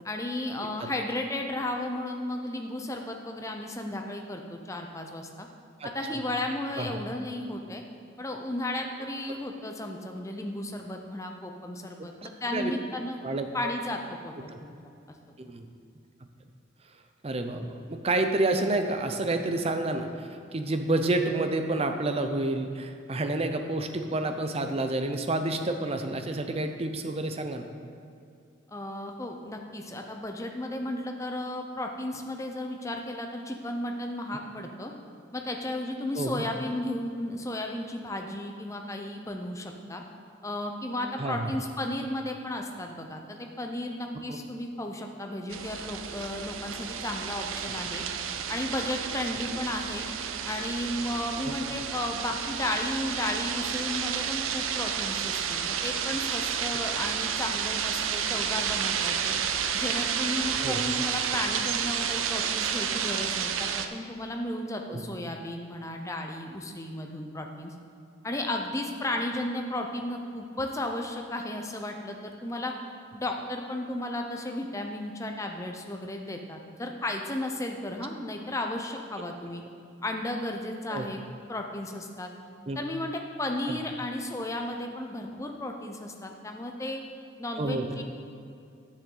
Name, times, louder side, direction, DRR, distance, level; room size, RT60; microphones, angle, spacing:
voice 1, 0.0-5.5 5.8-7.8 8.2-13.2 13.5-14.3 14.6-14.7 28.7-34.9 35.3-40.0 40.4-48.0 48.5-50.1 50.5-59.3 59.7-67.7 68.2-72.7 73.1-79.6 80.0-81.2 81.5-82.3 82.8-87.0 87.4-88.0, left 1 dB, 15° left, 3 dB, 0.6 m, -34 dB
voice 2, 5.8-6.2 6.8-6.9 12.2-12.7 13.2-13.5 14.5-14.6 15.4-15.7 17.2-27.7 36.1-36.4 41.2-41.5 44.3-44.4 51.4-51.6 60.6-60.8 64.9-65.0 80.9-81.1 82.7-82.8 83.7-83.8 87.6-87.9, right 2 dB, 30° right, 6 dB, 0.5 m, -29 dB
sound 1, 45.5-63.9, right 8 dB, 85° right, 0.5 m, -31 dB
9.6 x 7.3 x 3.9 m, 2.5 s
head